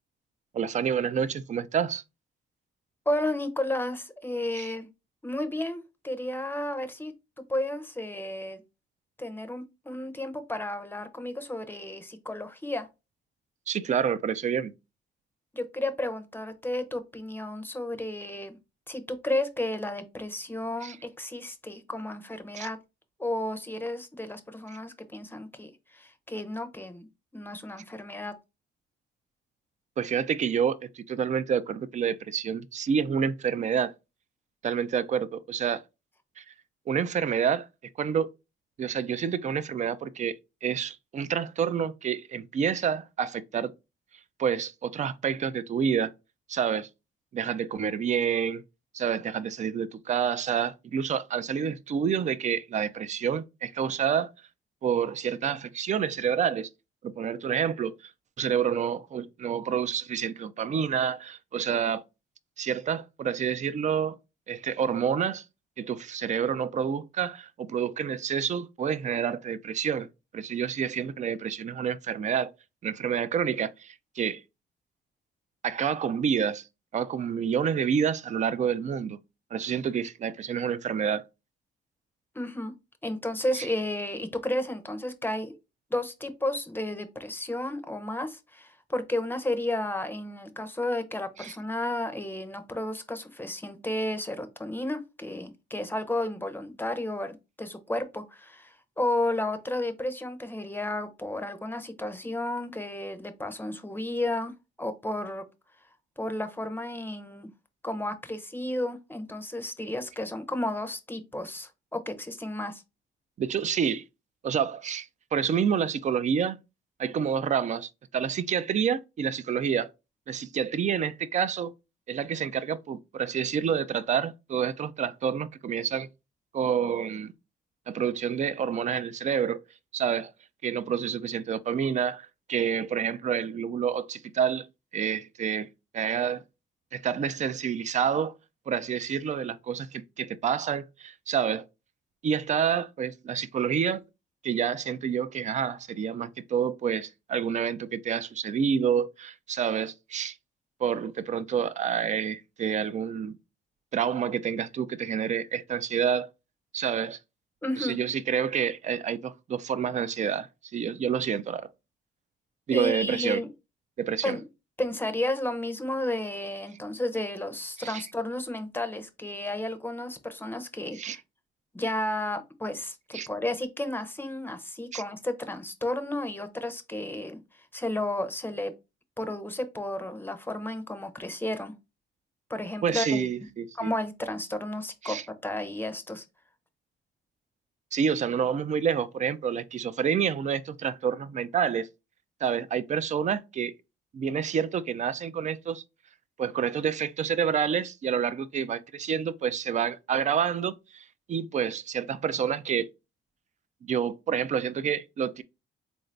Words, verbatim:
Hola Fanny, buenas noches, ¿cómo estás? Hola Nicolás, Eh, muy bien. Quería ver si tú podías eh, tener un, un tiempo para hablar conmigo sobre psicología. Sí, claro, me parece bien. Yo quería preguntarte tu opinión sobre si tú crees que la depresión existe como enfermedad o si eres de las personas que piensan que, que no, que no es una enfermedad. Pues fíjate que yo estoy totalmente de acuerdo que la depresión sí es una enfermedad, totalmente de acuerdo. O sea, una enfermedad es cuando, o sea, yo siento que es una enfermedad porque es un trastorno que empieza a afectar, pues, otros aspectos de tu vida, ¿sabes? Dejas de comer bien, ¿sabes? Dejas de salir de tu casa. Incluso han salido estudios de que la depresión es causada por ciertas afecciones cerebrales. Por ponerte un ejemplo, tu cerebro no, no produce suficiente dopamina, o sea, ciertas, por así decirlo, este, hormonas que tu cerebro no produzca o produzca en exceso puede generarte depresión. Por eso yo sí defiendo que la depresión es una enfermedad, una enfermedad crónica que acaba con vidas, acaba con millones de vidas a lo largo del mundo. Por eso siento que la depresión es una enfermedad. Ujú. Entonces, eh, ¿y tú crees entonces que hay dos tipos de depresión o más? Porque una sería en el caso de que la persona eh, no produzca suficiente serotonina, que, que es algo involuntario, ver- de su cuerpo, o la otra depresión que sería por alguna situación que le pasó en su vida o por, por la forma en cómo ha crecido. Entonces dirías que son como dos tipos o que existen más. De hecho, sí. O sea, por eso mismo la psicología hay como dos ramas. Está la psiquiatría y la psicología. La psiquiatría en este caso es la que se encarga, por, por así decirlo, de tratar todos estos trastornos que comienzan con la producción de hormonas en el cerebro, ¿sabes? Que no produce suficiente dopamina, que, por ejemplo, el glóbulo occipital este, haga estar desensibilizado, por así decirlo, de las cosas que, que te pasan, ¿sabes? Y está, pues, la psicología, que ya siento yo que, ajá, sería más que todo, pues, algún evento que te ha sucedido, ¿sabes? Por de pronto, a, este, algún trauma que tengas tú que te genere esta ansiedad, ¿sabes? Entonces yo Ujú. sí creo que hay hay dos, dos formas de ansiedad. Sí, yo, yo lo siento, la verdad. Digo, de Y depresión. eh, Depresión. pen- ¿pensarías lo mismo de entonces de los trastornos mentales, que hay algunas personas que ya, pues, te podría decir que nacen así con este trastorno y otras que se lo, se le produce por la forma en cómo crecieron? Por Pues ejemplo, sí, el- sí, como sí. el trastorno psicópata y estos. Sí, o sea, no nos vamos muy lejos. Por ejemplo, la esquizofrenia es uno de estos trastornos mentales, ¿sabes? Hay personas que, bien es cierto que nacen con estos, pues con estos defectos cerebrales y a lo largo que van creciendo, pues se van agravando y pues ciertas personas que yo, por ejemplo, siento que lo tienen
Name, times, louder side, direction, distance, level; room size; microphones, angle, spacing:
voice 1, 0.5-2.0 4.5-4.7 13.7-14.7 20.8-21.0 22.6-22.7 30.0-33.9 34.6-35.8 36.4-36.5 36.9-37.7 38.0-38.3 38.8-40.3 40.6-43.7 44.4-46.1 46.5-46.9 47.3-48.6 48.9-54.3 54.8-56.7 57.0-58.1 58.4-62.0 62.6-64.2 64.5-65.4 65.8-70.1 70.3-72.5 72.8-74.4 75.6-76.7 76.9-79.2 79.5-81.2 83.6-83.7 91.4-91.5 113.4-114.0 114.4-116.6 117.0-119.9 120.3-121.7 122.1-126.1 126.5-127.3 127.9-129.6 129.9-130.3 130.6-134.7 134.9-135.7 135.9-136.4 136.9-138.3 138.7-141.7 142.2-144.0 144.4-150.3 150.8-153.4 153.9-156.3 156.7-157.2 157.8-161.7 162.7-163.4 164.0-164.4 167.8-168.0 170.9-171.2 173.1-173.3 174.9-175.0 182.8-183.9 185.0-185.2 187.9-191.9 192.4-193.7 194.1-195.8 196.4-202.9 203.8-205.4, right 7 dB, 40° right, 0.4 m, -28 dB
voice 2, 3.1-4.9 5.2-7.1 7.5-8.6 9.2-12.9 15.5-18.6 18.9-22.8 23.2-27.1 27.3-28.3 82.3-82.7 83.0-85.6 85.9-104.5 104.8-105.4 106.2-107.5 107.8-112.8 157.6-158.0 162.7-163.5 164.2-164.4 164.8-171.2 171.7-178.7 179.2-181.7 182.5-183.3 183.8-185.2 185.4-186.2, left 1 dB, 10° left, 0.7 m, -32 dB
3.8 x 2.6 x 3.2 m
cardioid pair, 90°, 20 cm